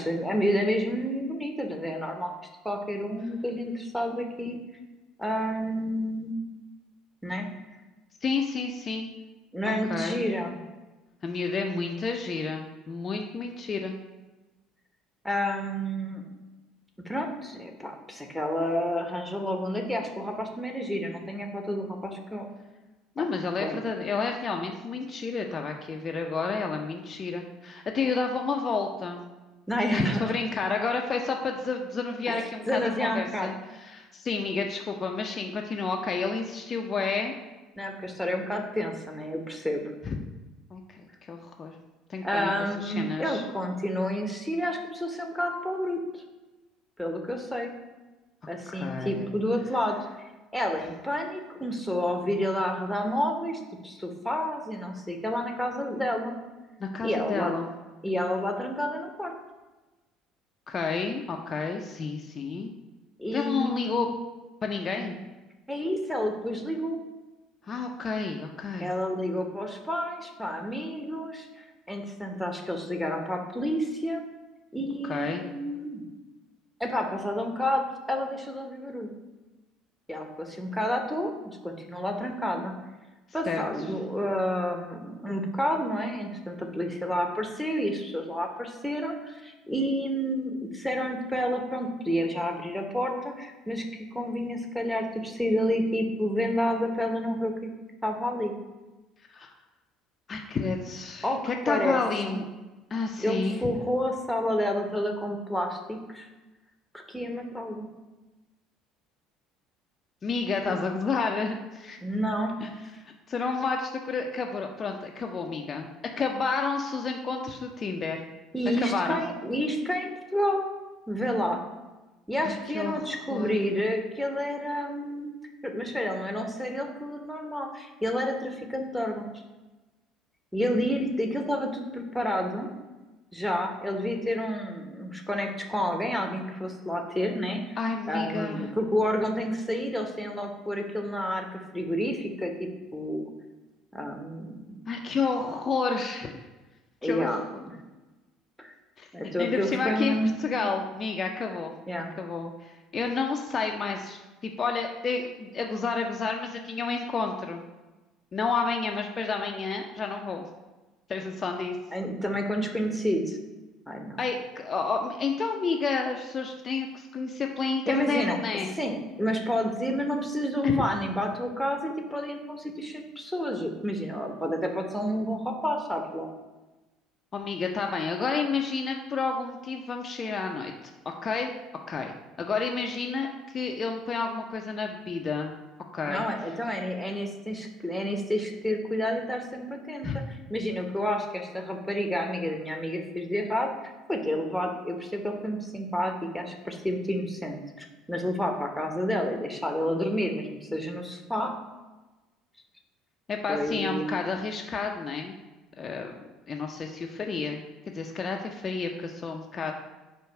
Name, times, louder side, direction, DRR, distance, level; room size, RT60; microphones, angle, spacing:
voice 1, 0.0-2.3 2.6-4.6 5.2-6.4 7.2-7.5 9.5-10.6 15.2-16.3 17.0-22.5 23.6-23.8 29.7-30.3 32.3-33.5 37.8-39.8 42.2-46.0 47.0-47.7 48.5-50.0 50.5-56.4 57.0-57.5 58.0-59.3 63.2-64.1 65.0-65.1 65.7-67.0 68.8-74.2 74.7-76.0 76.8-79.1 80.1-82.7 83.3-97.7 98.0-98.5 101.2-102.0 102.2-102.4 103.2-106.3 107.1-107.9 110.6-110.8 112.0-112.5 118.5-120.6 121.1-121.7 122.3-125.4 125.6-129.3 130.5-132.7 133.3-137.8 138.1-143.3 143.9-144.6 147.0-147.7 148.6-148.7 149.1-150.4 151.9-152.1 161.9-163.4 163.9-164.2 167.9-168.4 168.8-176.3 186.1-190.1 190.5-201.5 203.5-204.1, equal, ahead, 2 dB, 0.8 m, -30 dB
voice 2, 8.2-9.1 9.9-10.2 11.2-13.9 23.2-29.2 29.9-33.5 33.8-37.3 40.0-40.2 40.7-41.8 42.1-42.5 42.8-43.4 48.7-49.3 56.8-57.7 60.7-62.7 63.3-64.1 64.6-65.2 67.6-68.9 75.1-75.4 83.5-83.6 99.3-99.5 100.3-102.4 102.9-103.6 110.2-112.0 112.6-112.7 113.3-115.9 116.2-118.2 118.8-119.2 122.4-123.6 137.8-138.7 144.9-146.4 147.0-147.3 149.0-149.1 149.4-151.7 152.2-157.6 158.3-160.5 161.1-161.8 164.2-168.8 170.6-170.8 177.3-180.7 181.1-181.5 181.9-182.1 182.4-185.5 185.9-186.2 190.0-190.2 203.3-205.4 205.8-207.6 207.9-209.7, left 4 dB, 35° left, 2 dB, 0.4 m, -30 dB
4.6 x 2.5 x 4.6 m, 1.1 s
hypercardioid pair, 60°, 0 cm